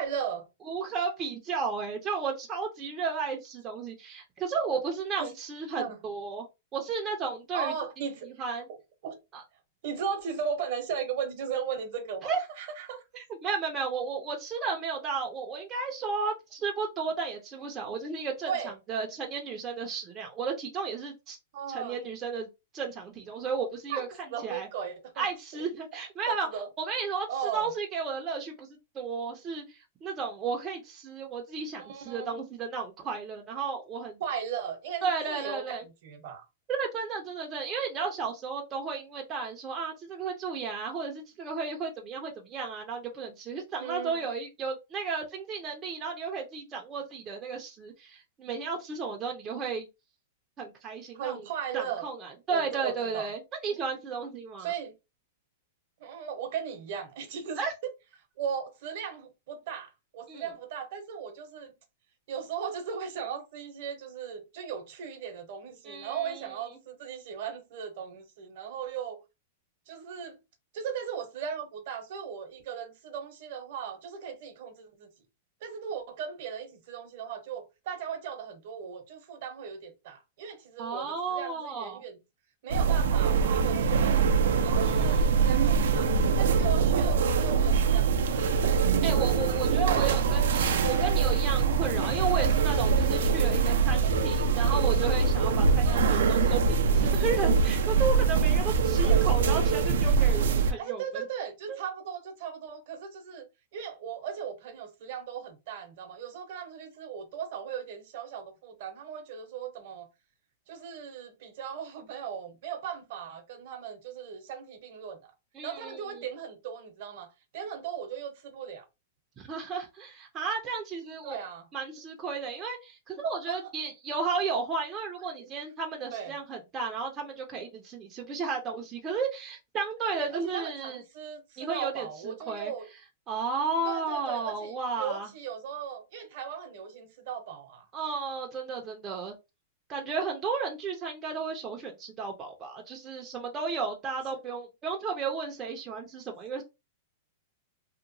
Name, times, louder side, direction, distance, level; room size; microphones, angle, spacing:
voice 1, 0.0-0.5 5.2-5.3 5.8-6.0 7.5-8.3 8.7-8.8 9.0-9.2 9.8-13.0 18.5-18.7 21.5-22.0 23.9-24.0 24.3-25.3 25.5-25.7 25.9-26.7 27.3-27.7 31.8-32.3 34.2-36.5 43.8-44.3 51.1-52.0 52.5-53.3 54.6-54.9 56.0-57.9 58.4-61.7 62.3-69.2 69.9-70.4 70.7-75.1 75.6-82.2 82.6-86.1 86.4-88.5 89.9-90.6 93.4-94.1 95.8-96.2 99.0-99.3 100.8-103.5 103.7-110.1 110.7-115.3 115.6-117.3 117.5-118.9 121.2-121.7 123.5-123.7 125.4-125.5 126.1-126.4 130.1-132.9 133.8-137.9, right 7 dB, 55° right, 0.8 m, -37 dB
voice 2, 0.7-6.5 6.7-7.7 8.4-8.7 9.3-9.4 12.2-12.4 13.2-18.5 18.9-21.4 21.7-22.5 22.7-24.1 24.4-24.7 25.2-26.5 26.8-27.3 27.5-28.7 28.9-34.2 35.0-35.8 36.7-49.9 50.6-51.4 51.7-54.7 57.6-57.7 60.3-60.4 65.8-66.4 80.8-82.0 84.8-85.5 89.0-101.0 101.7-101.8 115.5-116.1 119.4-121.4 121.7-131.0 131.6-132.7 133.3-135.3 137.9-139.4 139.9-146.6, right 5 dB, 25° right, 0.5 m, -33 dB
sound 1, 82.7-100.7, right 5 dB, 80° right, 0.4 m, -23 dB
2.8 x 2.1 x 2.6 m
hypercardioid pair, 150°, 0 cm